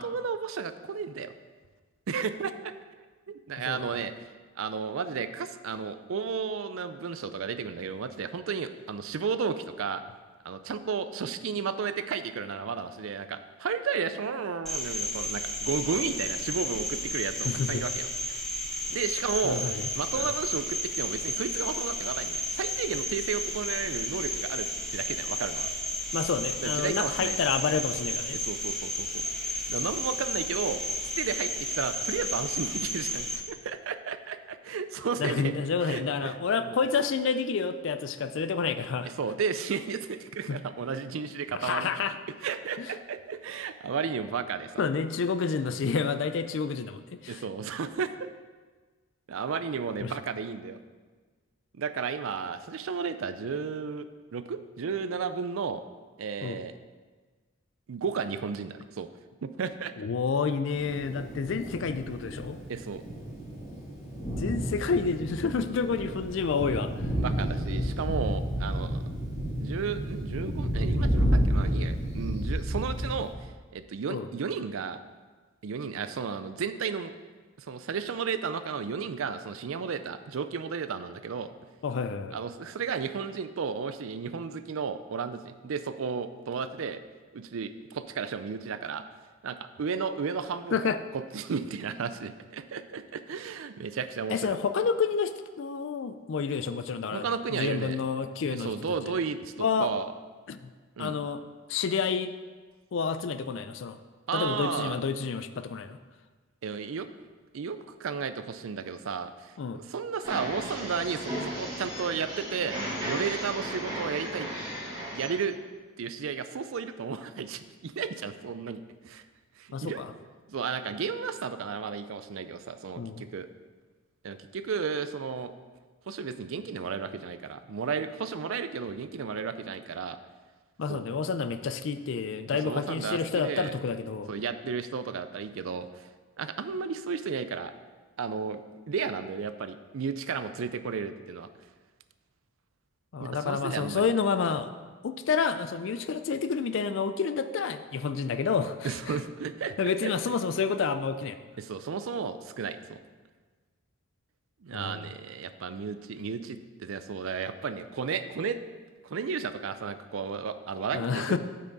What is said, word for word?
頭のおばしゃが来ねえんだよ。あのね、あのマジでかすあの大な文章とか出てくるんだけど、マジで本当にあの志望動機とかあのちゃんと書式にまとめて書いてくるならまだましで、なんか入りたいですなんかゴミみたいな志望文を送ってくるやつをたくさんいるわけよ。でしかもまともな文章を送ってきても別にそいつがまともだってならないんで、最低限の訂正を整えられる能力があるってだけで分かるのは。まあそうね、なんか入ったら暴れるかもしれないからね。そうそうそうそうそう。何も分かんないけどつてで入ってきたらとりあえず安心できるじゃん。そうだね。だから俺はこいつは信頼できるよってやつしか連れてこないから。そうで信頼で連れてくるから同じ人種で固まる。あまりにもバカでさ。まあね、中国人の知り合いは大体中国人だもんね。そうそう。あまりにもねバカでいいんだよ。だから今サジェスションモデータじゅうろく、じゅうななぶんの、えーうん、ごが日本人だね。そう。多いね。だって全世界でってことでしょ。えそう。全世界でじゅうななぶんのご日本人は多いわ。バカだし、しかもあのじゅう、じゅうごえ今じゅうろくだっけな、いいや、うん、そのうちのえっと 4, 4人がよにんあそのあの全体のそのサジェスションモデレーターの中のよにんがそのシニアモデレーター、上級モデレーターなんだけど、あ、はいはいはい、あのそれが日本人ともう一人日本好きのオランダ人で、そこ友達でうちこっちからしても身内だから、なんか上の上の半分こっちにみたいな話でめちゃくちゃ面白い。え、それ他の国の人もいるでしょ、もちろん。だから他の国はいるね。じゅうぶんのきゅうの人そう、ドイツとか、うん、あの知り合いを集めてこないの、その例えばドイツ人はドイツ人を引っ張ってこないの。えよよく考えてほしいんだけどさ、うん、そんなさオーサンダーにそもそもちゃんとやっててモデレーターの仕事をやりたいやれるっていう知り合いがそうそういると思わないし、いないじゃんそんなに。まあそうか。そうあなんかゲームマスターとかならまだいいかもしれないけどさ、その結局、うん、結局その報酬別に現金でもらえるわけじゃないから、もらえる報酬もらえるけど現金でもらえるわけじゃないから。まあそうね、オーサンダーめっちゃ好きってだいぶ課金してる人だったら得だけど、そうやってる人とかだったらいいけど、なんかあんまりそういう人いないから、あのレアなんだよねやっぱり、身内からも連れてこれるっていうのは。あだからまあ そ, そういうのがまあ起きたら、その身内から連れてくるみたいなのが起きるんだったら日本人だけど別にまあそもそもそういうことはあんま起きない。そうそもそも少ない。そうああね、やっぱ身内身内ってそうだ、やっぱりねコネコネコネ入社とかさ、なんかこうあの笑い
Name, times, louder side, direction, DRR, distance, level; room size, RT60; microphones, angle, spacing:
voice 1, 0.0-1.3 2.1-2.7 3.3-4.1 4.6-10.0 10.4-18.5 18.9-19.6 19.9-25.7 26.6-27.5 28.3-29.2 29.7-30.8 31.2-35.5 35.8-36.4 36.6-36.8 39.2-41.9 42.4-44.8 47.3-48.3 49.3-50.8 51.7-55.8 56.2-56.7 57.9-59.1 59.4-59.9 62.7-63.0 67.2-69.0 69.6-73.3 73.7-75.0 75.6-77.1 77.7-81.5 82.3-87.0 87.3-89.0 89.4-94.5 97.1-98.0 98.5-100.1 101.0-101.2 104.3-105.0 106.6-107.1 107.5-114.5 114.9-115.6 116.0-119.2 119.6-120.0 120.5-123.5 124.2-125.5 126.1-130.2 130.9-131.1 132.6-133.7 134.3-136.1 136.4-137.7 138.2-141.5 143.2-144.1 148.8-149.8 150.0-150.1 151.6-153.0 154.6-158.6 159.0-161.4, right 6 dB, 75° right, 12 dB, 0.4 m, -33 dB
Cricket, 14.6-33.3, left 1 dB, ahead, 1.1 m, -33 dB
voice 2, 17.4-17.9 19.4-19.9 20.1-20.3 26.1-28.4 35.2-39.1 40.5-40.6 41.5-42.1 42.8-42.9 44.8-47.4 50.0-50.1 56.4-56.6 60.0-62.6 64.4-67.1 71.0-71.1 74.1-74.3 81.8-82.4 90.7-91.0 94.3-99.2 99.6-99.9 100.5-100.6 101.0-101.4 101.7-102.3 102.9-104.0 104.3-106.0 109.6-109.8 119.7-120.1 123.0-123.3 130.8-134.3 143.1-144.7 145.0-149.2 149.8-151.4 154.7-155.0 160.9-161.4, left 5 dB, 60° left, 11 dB, 0.4 m, -29 dB
Thunder, 60.7-73.3, equal, 35° left, 2.0 m, -30 dB
sound 1, 110.2-115.3, equal, 20° right, 1.7 m, -35 dB
8.4 x 5.7 x 4.0 m, 1.4 s
head